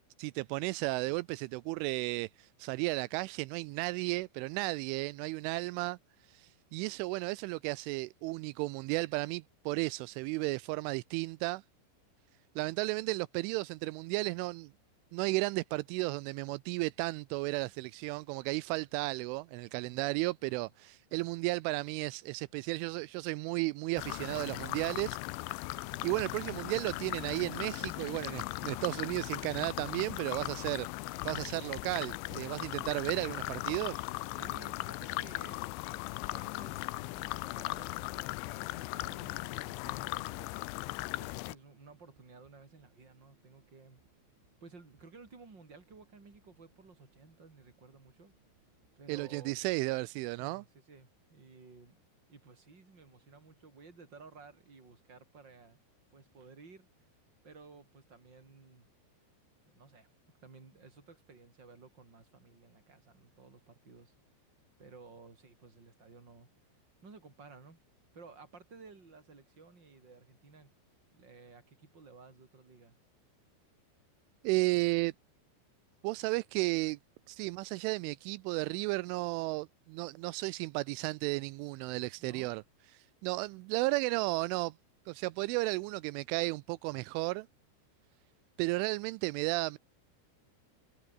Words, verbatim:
Si te pones a de golpe se te ocurre salir a la calle, no hay nadie, pero nadie, ¿eh? No hay un alma. Y eso, bueno, eso es lo que hace único un mundial para mí, por eso se vive de forma distinta. Lamentablemente en los periodos entre mundiales no, no hay grandes partidos donde me motive tanto ver a la selección, como que ahí falta algo en el calendario, pero el mundial para mí es, es especial. Yo soy, yo soy muy, muy aficionado a los mundiales. Y bueno, el próximo mundial lo tienen ahí en México y bueno, en, en Estados Unidos y en Canadá también, pero vas a ser, vas a ser local. Eh, ¿Vas a intentar ver algunos partidos? Es una oportunidad una vez en la vida, ¿no? Tengo que... Pues el, creo que el último mundial que hubo acá en México fue por los ochentas, ni recuerdo mucho. Pero... El ochenta y seis debe haber sido, ¿no? Sí, sí. Y, y pues sí, me emociona mucho. Voy a intentar ahorrar y buscar para pues poder ir, pero pues también, no sé, también es otra experiencia verlo con más familia en la casa, ¿no? Todos los partidos. Pero sí, pues el estadio no, no se compara, ¿no? Pero aparte de la selección y de Argentina, eh, ¿a qué equipo le vas de otras ligas? Eh, vos sabés que, sí, más allá de mi equipo de River, no, no, no soy simpatizante de ninguno del ¿No? exterior. No, la verdad que no, no. O sea, podría haber alguno que me cae un poco mejor, pero realmente me da,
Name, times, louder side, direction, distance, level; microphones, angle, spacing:
voice 1, 0.2-6.0 6.3-11.6 12.6-14.7 15.1-25.2 26.0-30.9 31.3-34.0 49.1-50.6 74.4-75.1 76.0-77.0 77.3-82.6 83.2-84.7 85.1-87.5 88.6-89.8, right 23 dB, 85° right, 3.0 m, -34 dB
sound 1, 24.0-41.6, left 21 dB, 80° left, 3.0 m, -38 dB
voice 2, 28.7-29.2 34.3-35.7 36.3-40.6 41.2-44.0 44.6-48.3 48.9-49.6 50.4-52.0 52.3-55.8 56.1-57.2 57.4-58.9 59.6-64.1 64.8-66.5 67.0-67.8 68.1-70.7 71.1-73.0 82.2-82.5, right 4 dB, 25° right, 4.9 m, -55 dB
sound 2, 37.9-49.3, right 5 dB, 70° right, 9.7 m, -70 dB
omnidirectional pair, 5.6 m